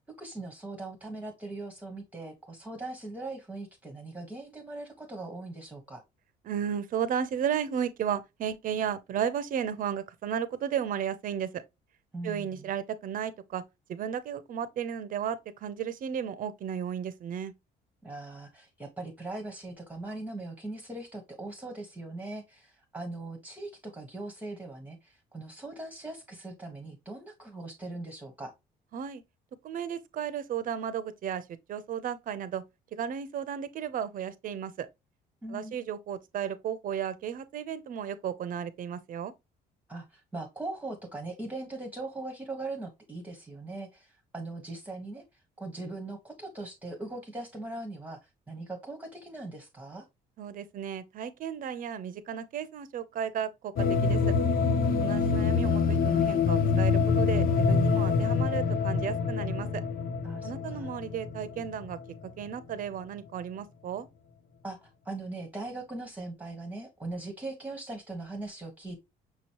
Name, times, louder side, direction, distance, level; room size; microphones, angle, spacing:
voice 1, 0.2-6.0 12.1-12.7 18.0-28.5 35.4-35.7 39.9-50.1 54.7-55.3 60.2-60.9 64.6-69.0, right 2 dB, 10° right, 1.1 m, -40 dB
voice 2, 6.4-11.6 12.2-13.6 13.9-17.5 28.9-29.2 29.6-32.6 32.9-34.9 35.5-39.3 50.4-54.2 55.0-59.8 60.4-62.0 62.4-64.1, right 8 dB, 55° right, 0.7 m, -34 dB
sound 1, 53.8-62.0, left 5 dB, 60° left, 0.7 m, -26 dB
6.0 x 3.0 x 2.9 m
cardioid pair, 110°, 17 cm